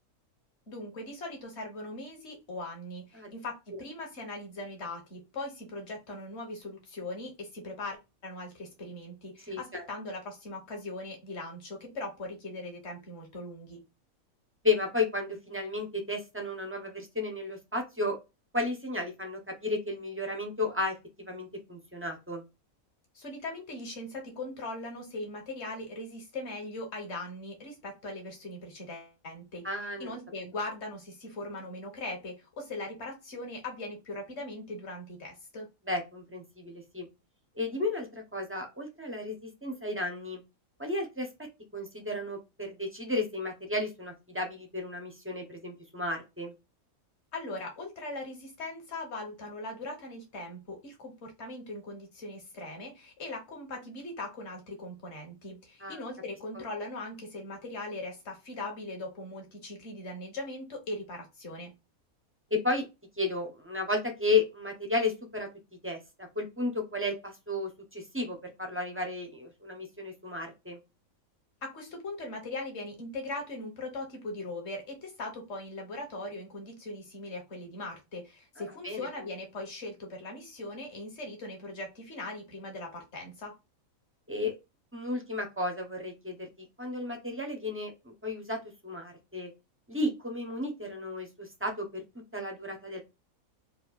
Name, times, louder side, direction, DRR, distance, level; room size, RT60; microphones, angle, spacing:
voice 1, 0.7-13.8 23.1-29.6 30.0-35.7 47.3-61.7 71.6-83.5, left 2 dB, 50° left, 2 dB, 1.4 m, -40 dB
voice 2, 9.5-9.8 14.6-18.2 18.5-22.4 29.6-30.2 35.9-37.1 37.6-38.1 38.3-40.4 40.8-46.5 55.8-56.0 62.5-62.9 63.2-65.5 65.8-70.8 78.6-79.1 84.3-84.5 84.9-86.5 86.8-88.6 88.8-89.5 89.9-92.0 92.3-93.0, left 2 dB, 20° right, 3 dB, 0.3 m, -33 dB
4.0 x 2.4 x 2.3 m, 0.25 s
omnidirectional pair, 1.5 m